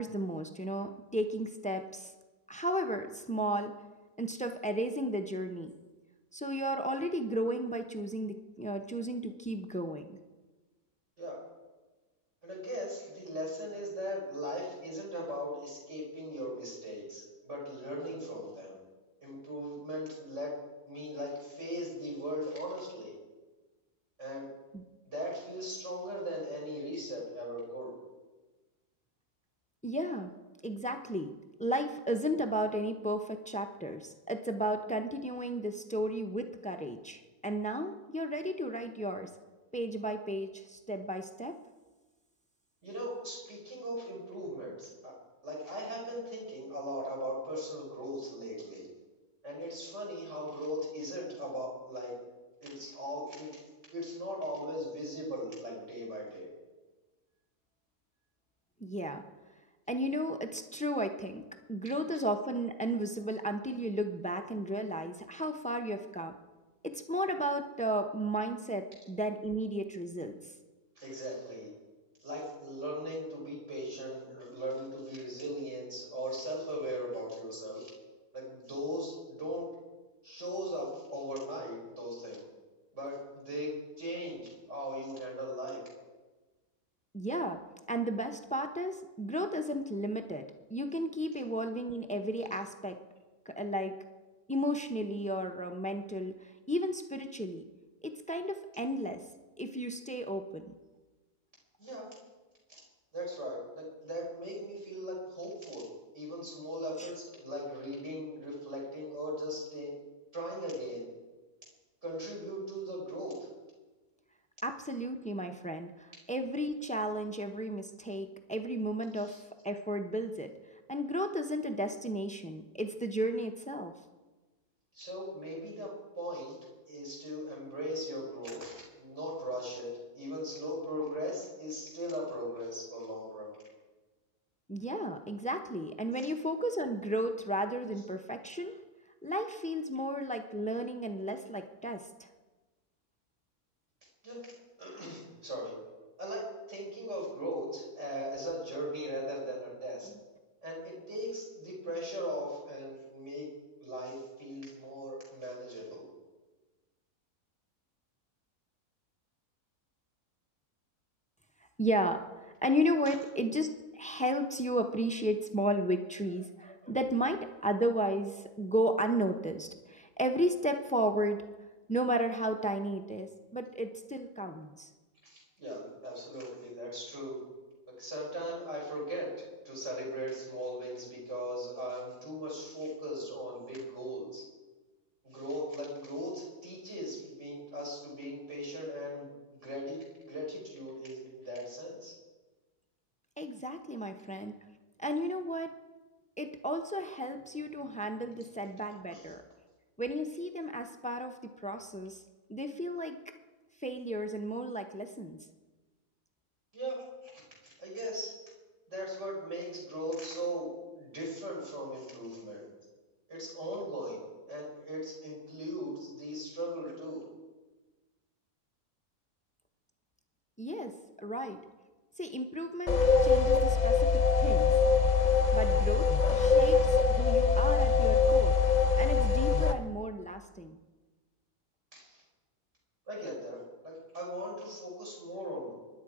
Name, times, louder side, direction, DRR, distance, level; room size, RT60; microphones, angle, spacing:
voice 1, 0.0-2.1 2.5-3.7 4.2-5.7 6.3-10.0 24.7-24.8 29.8-30.3 30.6-31.3 31.6-39.3 39.7-41.6 58.8-59.2 59.9-61.4 61.7-66.3 66.8-70.4 87.1-87.6 87.9-93.0 93.4-93.9 94.5-97.6 98.0-99.2 99.6-100.6 107.0-107.1 114.6-119.4 119.6-120.5 120.9-123.9 134.7-138.8 139.2-142.3 161.8-171.5 171.9-174.9 193.4-194.6 195.0-195.7 196.4-199.4 200.0-202.2 202.5-203.2 203.8-205.5 220.6-220.9 221.2-221.6 222.2-224.7 225.5-226.8 227.1-228.5 229.0-230.8, equal, 10° left, 6 dB, 0.5 m, -34 dB
voice 2, 12.4-18.8 19.2-20.6 20.8-23.1 24.2-24.5 25.0-27.9 42.8-45.1 45.4-48.9 49.4-52.1 52.6-53.6 53.9-56.5 71.0-71.7 72.2-77.9 78.3-79.7 80.2-82.5 82.9-85.8 101.8-102.1 102.7-102.8 103.1-105.9 106.1-109.9 110.3-111.1 112.0-113.5 119.2-119.4 124.9-133.6 144.2-144.5 144.8-145.7 146.2-150.1 150.6-153.5 153.8-156.1 175.2-177.4 178.0-184.4 185.2-190.0 190.2-192.1 199.1-199.2 206.7-208.3 208.9-212.7 213.3-217.2 231.9-232.2 233.1-235.7, equal, 50° right, -3 dB, 5.6 m, -39 dB
sound 1, 222.9-229.7, left 5 dB, 35° left, 0.9 m, -24 dB
24.5 x 11.5 x 4.9 m, 1.2 s
omnidirectional pair, 1.6 m